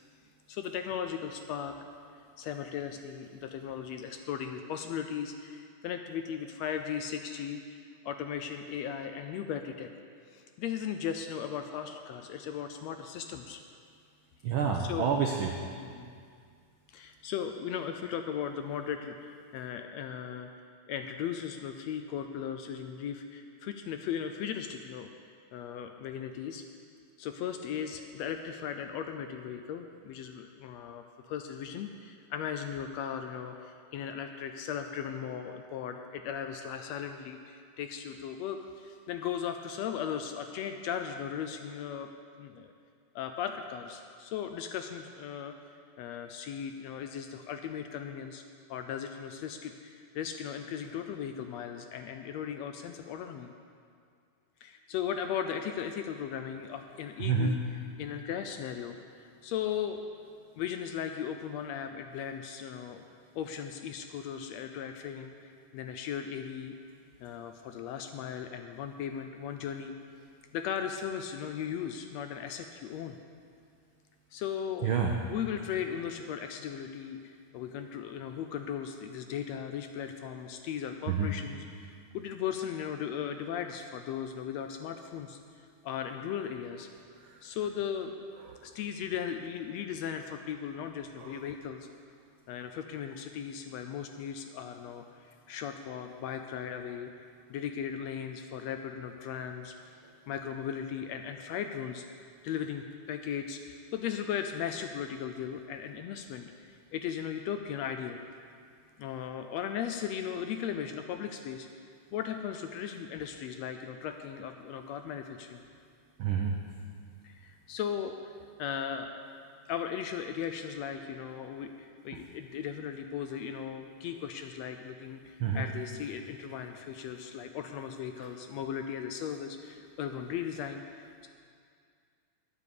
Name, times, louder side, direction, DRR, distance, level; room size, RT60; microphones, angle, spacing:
voice 1, 0.5-1.7 2.4-9.9 10.3-13.6 14.7-15.1 15.8-16.1 16.9-20.5 20.9-25.1 25.5-26.6 27.2-42.1 42.4-42.7 43.1-45.5 46.0-48.4 48.7-53.5 54.6-57.6 58.0-60.0 60.6-63.0 63.3-66.8 67.2-69.9 70.5-73.2 74.3-74.9 75.3-85.4 85.8-86.9 87.4-88.1 88.6-91.9 92.5-97.1 97.5-99.8 100.3-102.0 102.4-108.2 109.0-111.7 112.1-115.6 117.2-118.2 118.6-119.1 119.7-131.3, left 8 dB, 75° left, 6 dB, 1.7 m, -37 dB
voice 2, 14.4-15.5 57.2-57.6 74.8-75.1 81.1-81.3 91.2-91.4 116.2-116.6 125.4-125.6, right 6 dB, 80° right, 1 dB, 1.1 m, -28 dB
11.0 x 9.8 x 6.8 m, 2.2 s
omnidirectional pair, 3.4 m